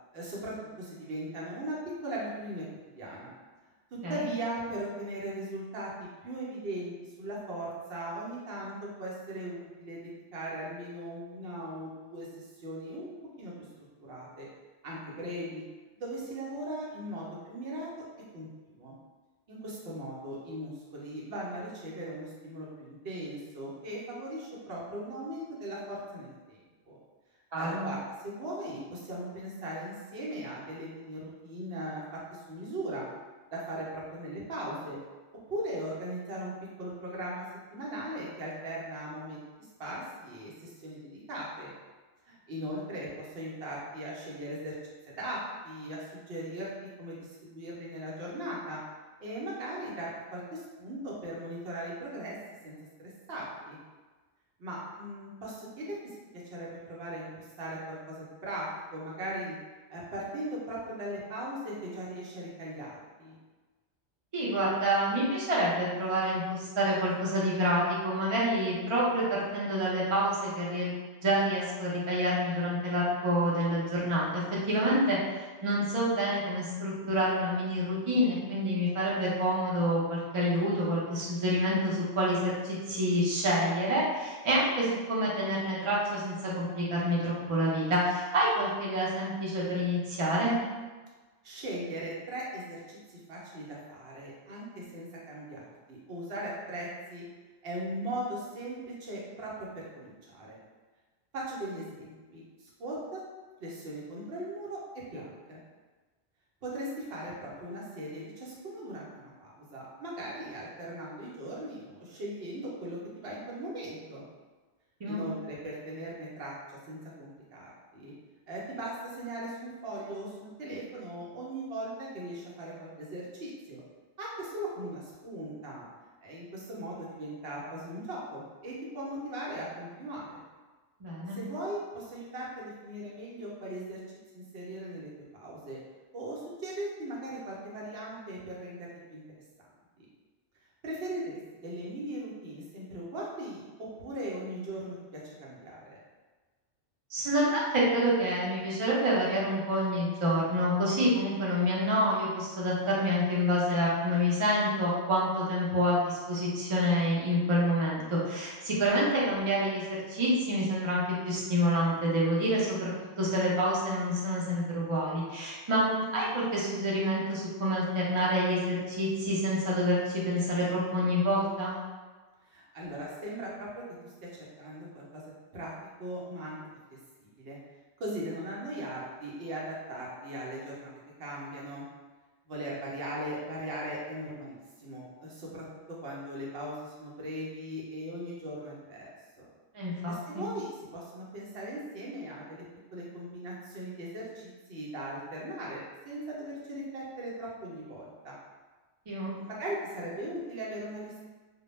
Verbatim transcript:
eh, soprattutto se diventano una piccola abitudine quotidiana. Okay. Tuttavia, per ottenere risultati più evidenti sulla forza, ogni tanto può essere utile dedicare almeno una o due sessioni un pochino più strutturate, anche brevi, dove si lavora in modo più mirato e continuo. In questo modo i muscoli vanno a ricevere uno stimolo più intenso e favorisce proprio un aumento della forza nel tempo. Ah, Ah, guarda, se vuoi possiamo pensare insieme a delle mini routine fatte su misura, da fare proprio nelle pause, oppure organizzare un piccolo programma settimanale che alterna momenti sparsi e sessioni dedicate. Inoltre posso aiutarti a scegliere esercizi adatti, a suggerirti come distribuirli nella giornata e magari darti qualche spunto per monitorare i progressi senza stressarti. Ma, mhmm, posso chiederti se ti piacerebbe provare a impostare qualcosa di pratico, magari, ehm, partendo proprio dalle pause che già riesci a ritagliarti? sì, guarda, mi piacerebbe provare a impostare qualcosa di pratico, magari proprio partendo dalle pause che rie- già riesco a ritagliarmi durante l'arco della giornata. Effettivamente non so bene come strutturare una mini routine, quindi mi farebbe comodo qualche aiuto, qualche suggerimento su quali esercizi scegliere e anche su come tenerne traccia senza complicarmi troppo la vita. Hai qualche idea semplice per iniziare? Scegliere tre esercizi facili da fare, anche senza cambiarti, o usare attrezzi è un modo semplice proprio per cominciare. Faccio degli esempi: squat, flessione contro il muro e plank. Potresti fare proprio una serie di ciascuno durante una pausa, magari alternando i giorni o scegliendo quello che ti va in quel momento. Ottimo. Inoltre, per tenerne traccia senza complicarti, eh, ti basta segnare su un foglio o sul telefono ogni volta che riesci a fare qualche esercizio, anche solo con una spunta. E in questo modo diventa quasi un gioco e ti può motivare a continuare. Se Bene. vuoi, posso aiutarti a definire meglio quali esercizi inserire nelle tue pause o suggerirti magari qualche variante per renderli più interessanti. Preferiresti delle mini routine sempre uguali oppure ogni giorno ti piace cambiare? Personalmente credo che mi piacerebbe variare un po' ogni giorno, così comunque non mi annoio, posso adattarmi anche in base a come mi sento, a quanto tempo ho a disposizione in quel momento. Sicuramente cambiare gli esercizi mi sembra anche più stimolante, devo dire, soprattutto se le pause non sono sempre uguali. Ma mm, hai qualche suggerimento su come alternare gli esercizi senza doverci pensare troppo ogni volta? Allora, sembra proprio che tu stia cercando qualcosa di pratico, ma anche di flessibile, così da non annoiarti e adattarti alle giornate che cambiano. Voler variare, variare è normalissimo, eh, soprattutto quando le pause sono brevi e ogni giorno è diverso. Eh, E se infatti. vuoi, si possono pensare insieme a delle piccole combinazioni di esercizi da alternare, senza doverci riflettere troppo ogni volta. Ottimo. Magari ti sarebbe utile avere una lista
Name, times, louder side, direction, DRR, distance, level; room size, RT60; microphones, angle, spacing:
voice 1, 0.1-1.8 2.0-2.6 2.9-3.3 3.9-13.5 13.8-14.5 14.8-15.6 15.9-18.0 18.3-18.9 19.5-27.0 27.5-33.1 33.5-35.0 35.5-36.5 36.8-37.5 37.7-39.4 39.8-41.7 42.2-46.7 47.0-48.8 49.2-52.3 52.6-53.8 54.6-56.2 56.4-59.6 59.9-63.4 91.4-97.2 97.6-100.6 101.3-103.2 103.6-104.8 105.1-105.6 106.6-114.2 115.0-118.1 118.5-123.8 124.2-125.9 126.2-130.4 131.3-134.0 134.3-135.8 136.1-139.4 140.0-140.1 140.8-146.0 172.5-173.7 174.0-175.2 175.5-176.6 176.9-177.6 178.0-180.9 181.2-181.9 182.4-185.6 186.0-189.1 189.4-189.5 190.1-192.6 192.9-195.8 196.0-198.4 199.2-201.2, right 1 dB, 65° right, -4 dB, 0.8 m, -39 dB
voice 2, 27.5-27.9 64.3-70.9 71.2-74.4 74.7-75.2 75.6-90.5 115.0-115.2 131.0-131.4 147.1-159.8 160.1-162.9 163.2-171.8 189.7-190.4 199.1-199.4, equal, 45° right, -5 dB, 0.4 m, -28 dB
2.1 x 2.1 x 3.0 m, 1.3 s
omnidirectional pair, 1.2 m